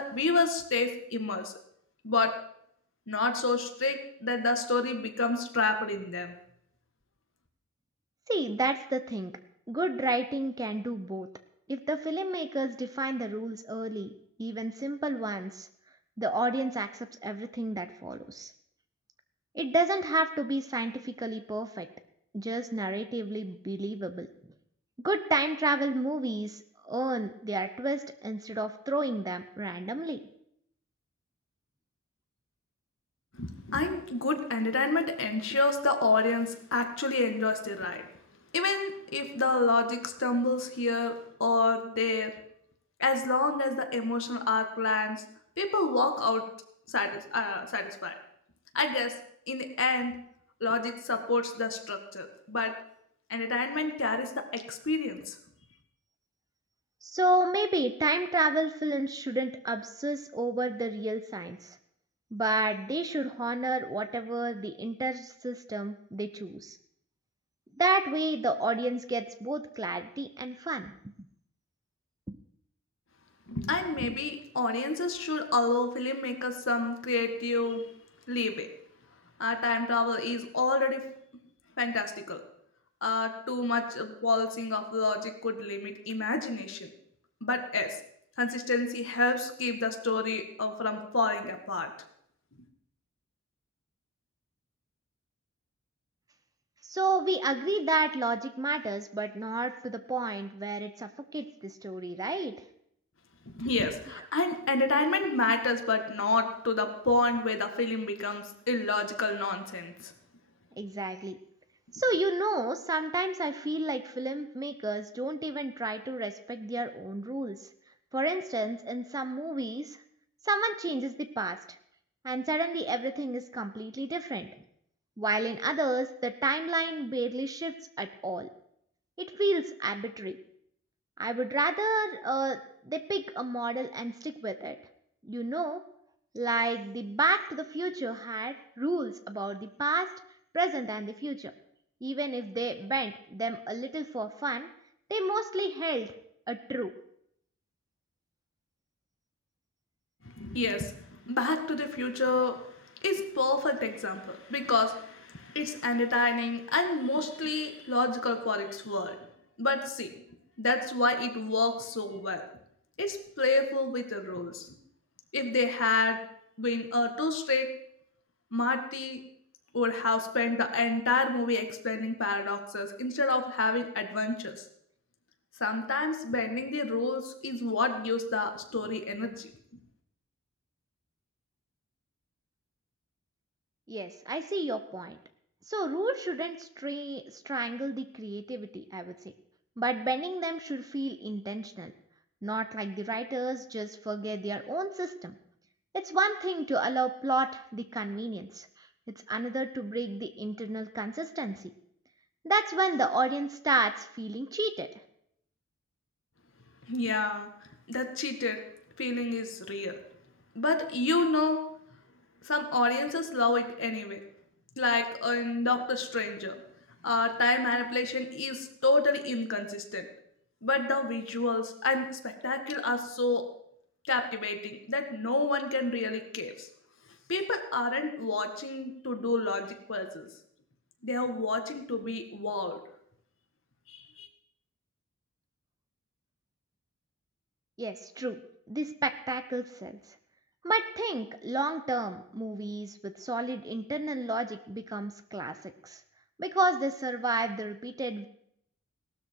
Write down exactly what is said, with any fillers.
Weaver stays immersed, but not so strict that the story becomes trapped in them. See, that's the thing. Good writing can do both. If the filmmakers define the rules early, even simple ones, the audience accepts everything that follows. It doesn't have to be scientifically perfect, just narratively believable. Good time travel movies earn their twist instead of throwing them randomly. And good entertainment ensures the audience actually enjoys the ride. Even if the logic stumbles here or there, as long as the emotional arc lands, people walk out satis- uh, satisfied. I guess in the end, logic supports the structure, but entertainment carries the experience. So maybe time travel films shouldn't obsess over the real science, but they should honor whatever the intersystem they choose. That way, the audience gets both clarity and fun. And maybe audiences should allow filmmakers some creative leeway. Our time travel is already fantastical. Uh, too much policing of logic could limit imagination. But yes, consistency helps keep the story uh, from falling apart. So we agree that logic matters, but not to the point where it suffocates the story, right? Yes, and entertainment matters, but not to the point where the film becomes illogical nonsense. Exactly. So, you know, sometimes I feel like filmmakers don't even try to respect their own rules. For instance, in some movies, someone changes the past and suddenly everything is completely different. While in others, the timeline barely shifts at all. It feels arbitrary. I would rather uh, they pick a model and stick with it. You know, like the Back to the Future had rules about the past, present, and the future. Even if they bent them a little for fun, they mostly held a true. Yes, Back to the Future is perfect example because it's entertaining and mostly logical for its world. But see, that's why it works so well. It's playful with the rules. If they had been uh, too strict, Marty would have spent the entire movie explaining paradoxes instead of having adventures. Sometimes bending the rules is what gives the story energy. Yes, I see your point. So, rules shouldn't stra- strangle the creativity, I would say. But bending them should feel intentional, not like the writers just forget their own system. It's one thing to allow plot the convenience, it's another to break the internal consistency. That's when the audience starts feeling cheated. Yeah, that cheated feeling is real. But you know, some audiences love it anyway. Like in Doctor Stranger, uh, time manipulation is totally inconsistent. But the visuals and spectacle are so captivating that no one can really cares. People aren't watching to do logic puzzles. They are watching to be wowed. Yes, true. The spectacle sells. But think long term movies with solid internal logic becomes classics because they survive the repeated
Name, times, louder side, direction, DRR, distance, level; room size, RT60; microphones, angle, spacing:
voice 1, 0.0-1.6 2.0-2.3 3.1-6.3 33.4-38.0 38.5-42.3 43.0-45.2 45.6-46.5 46.9-48.1 48.7-49.1 49.5-50.2 50.6-52.7 53.3-55.4 73.5-77.9 78.3-78.7 79.4-81.0 81.8-82.4 83.0-86.9 87.4-88.0 88.4-91.9 103.5-110.1 150.4-152.6 153.0-159.2 159.6-160.1 160.6-162.4 163.0-164.7 165.3-166.2 166.6-167.7 168.5-169.2 169.7-174.6 175.6-179.5 206.9-207.5 207.9-208.6 209.0-209.9 210.6-211.6 212.4-214.2 214.8-216.6 217.0-220.1 220.6-223.4 224.1-226.7 227.3-230.3 231.0-232.8 233.9-234.3, left 3 dB, 70° left, 6 dB, 1.9 m, -29 dB
voice 2, 8.3-9.3 9.7-11.3 11.7-14.1 14.4-15.7 16.2-18.5 19.5-21.9 22.3-24.3 25.0-30.2 57.0-61.8 62.3-66.8 67.8-71.3 72.3-72.4 96.8-102.5 110.8-111.4 111.9-117.6 118.1-120.0 120.4-121.8 122.2-124.5 125.2-128.5 129.2-130.4 131.2-134.8 135.2-135.8 136.3-140.1 140.5-141.5 142.0-144.7 145.1-146.1 146.5-146.9 183.9-185.2 185.7-189.1 189.8-191.9 192.4-195.4 195.9-198.9 199.3-201.6 202.4-204.9 237.8-238.4 238.7-240.0 240.6-246.0 246.4-248.3, right 2 dB, 15° right, 11 dB, 0.7 m, -31 dB
17.5 x 12.5 x 4.7 m, 0.69 s
head